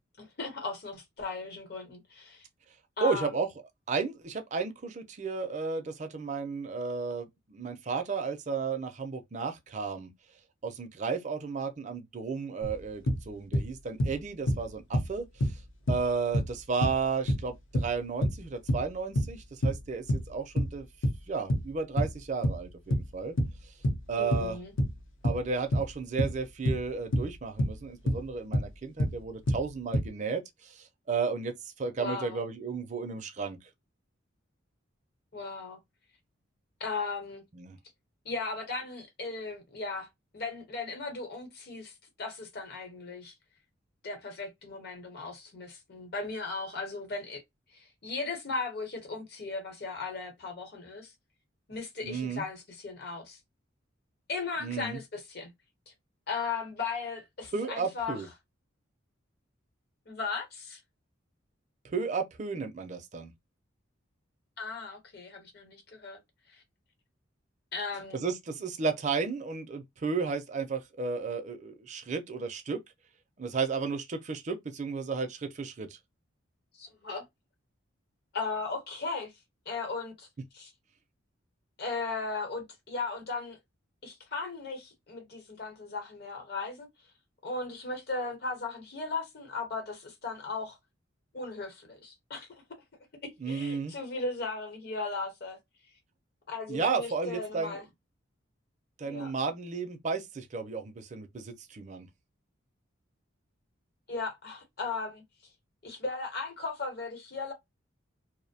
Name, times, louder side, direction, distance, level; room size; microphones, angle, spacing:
voice 1, 0.2-2.5 3.0-3.4 24.2-24.7 32.0-32.4 35.3-35.8 36.8-37.4 38.2-40.1 40.3-43.3 44.0-47.4 47.7-51.1 51.7-53.4 54.3-55.5 56.3-58.2 60.1-60.8 64.6-66.2 66.5-66.6 67.7-68.2 76.7-77.2 78.3-79.3 79.7-80.3 80.5-80.7 81.8-83.6 84.0-86.9 87.4-90.8 91.3-92.5 93.2-95.6 96.5-97.8 99.0-99.3 104.1-105.2 105.8-107.5, left 3 dB, 55° left, 0.9 m, -37 dB
voice 2, 3.0-3.5 3.9-10.1 10.6-15.6 15.9-20.9 21.3-23.4 24.1-24.6 25.2-33.6 37.5-37.8 52.0-52.4 54.6-55.0 57.5-58.3 61.8-63.3 68.1-72.8 73.4-76.0 93.4-94.0 96.7-97.8 99.0-102.1, right 5 dB, 35° right, 0.4 m, -33 dB
sound 1, 12.6-13.7 14.0-15.1 15.4-21.2 21.5-28.7 29.0-30.1, equal, 70° left, 0.7 m, -28 dB
2.5 x 2.0 x 2.6 m
head